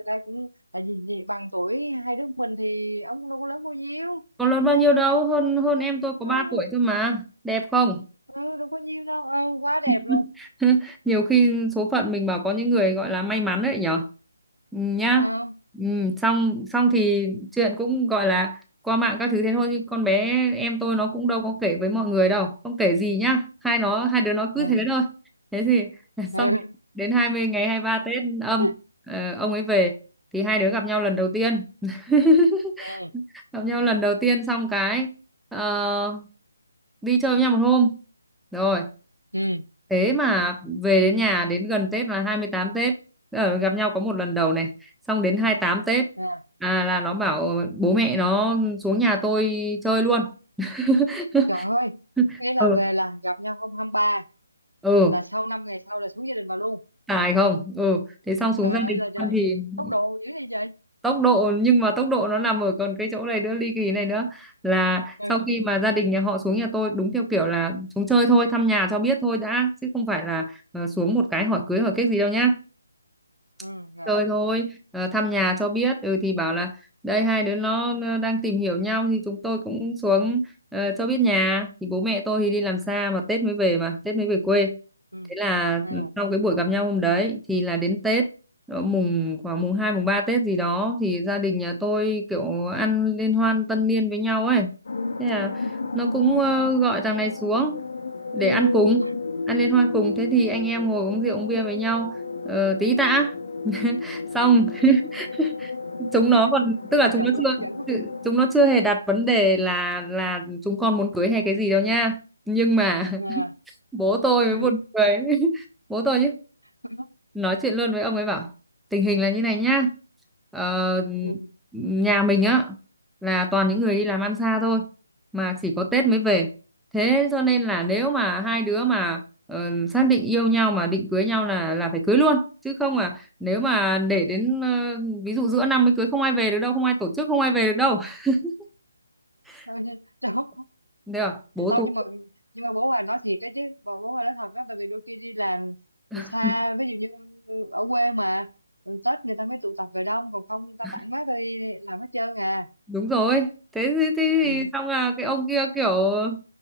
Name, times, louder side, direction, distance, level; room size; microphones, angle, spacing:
voice 1, 0.0-4.2 6.2-6.6 8.3-10.3 15.1-15.5 23.8-23.9 24.6-24.8 26.3-26.7 27.9-28.0 28.6-28.7 32.8-33.1 39.3-39.7 46.2-46.4 51.5-52.0 52.4-54.3 55.1-56.8 58.6-59.3 59.8-60.7 65.2-65.4 73.6-74.2 85.1-85.4 85.8-86.1 99.0-99.2 100.3-100.4 104.7-104.8 106.3-106.5 107.2-107.8 113.2-113.5 114.5-114.7 116.8-117.1 121.2-121.5 139.7-140.7 141.7-142.2 142.5-145.8 146.1-148.5 148.9-152.7 154.4-154.7, equal, 85° right, 0.4 m, -28 dB
voice 2, 4.4-8.0 9.9-10.2 10.6-14.1 14.7-15.3 15.8-18.6 18.8-25.1 25.5-25.9 26.2-26.6 27.0-28.7 29.1-30.0 30.3-33.0 33.5-35.1 35.5-36.3 37.0-38.0 38.5-38.9 39.9-43.0 43.3-44.7 45.1-46.1 46.6-50.3 50.6-51.5 52.3-52.8 54.8-55.2 57.1-59.9 61.0-72.6 74.1-76.7 77.0-84.8 85.3-88.3 88.7-94.7 95.2-95.7 95.9-97.8 98.3-99.1 99.5-102.2 102.4-103.3 103.6-105.7 106.0-112.2 112.5-113.4 113.9-115.6 115.9-116.4 117.3-118.5 118.9-119.9 120.5-121.4 121.7-122.8 123.2-124.9 125.3-126.5 126.9-129.2 129.5-138.5 139.5-139.6 141.1-141.9 146.1-146.6 150.8-150.9 152.9-156.4, right 1 dB, ahead, 0.5 m, -23 dB
sound 1, 94.9-108.3, left 3 dB, 50° left, 0.6 m, -31 dB
5.4 x 4.1 x 2.3 m
figure-of-eight pair, 145°, 0 cm